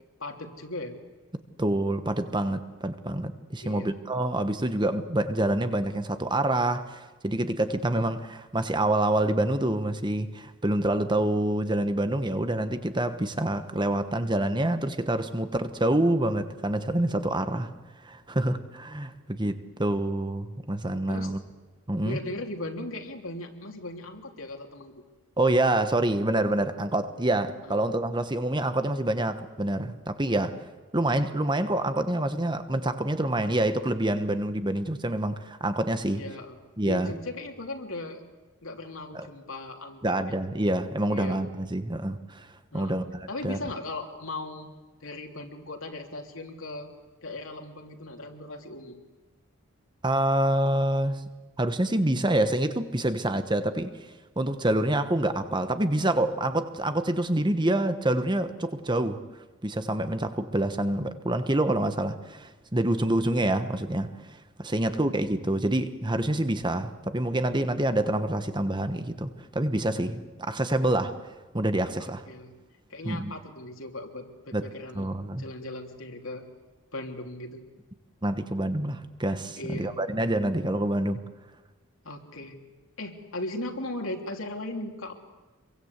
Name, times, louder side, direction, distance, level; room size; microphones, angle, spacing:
voice 1, 0.2-1.0 3.6-3.9 21.1-21.4 22.0-24.9 27.6-27.9 34.2-34.4 36.1-36.6 36.8-38.2 38.6-40.4 41.1-41.4 42.7-43.0 43.3-44.7 45.0-46.9 47.2-49.0 64.8-65.0 72.0-72.5 72.9-75.1 75.4-76.4 76.9-77.6 79.5-79.9 82.0-82.6 83.0-85.1, left 2 dB, 70° left, 3.1 m, -38 dB
voice 2, 1.6-17.7 18.0-21.4 21.9-22.2 25.4-30.7 30.9-36.2 36.8-37.1 39.1-39.3 40.0-42.5 42.7-43.6 50.0-51.2 51.6-53.9 54.4-59.2 59.6-71.2 71.5-72.2 73.0-73.3 74.5-74.7 74.9-75.4 78.2-81.2, right 1 dB, 20° right, 1.1 m, -27 dB
26.5 x 23.5 x 8.2 m
head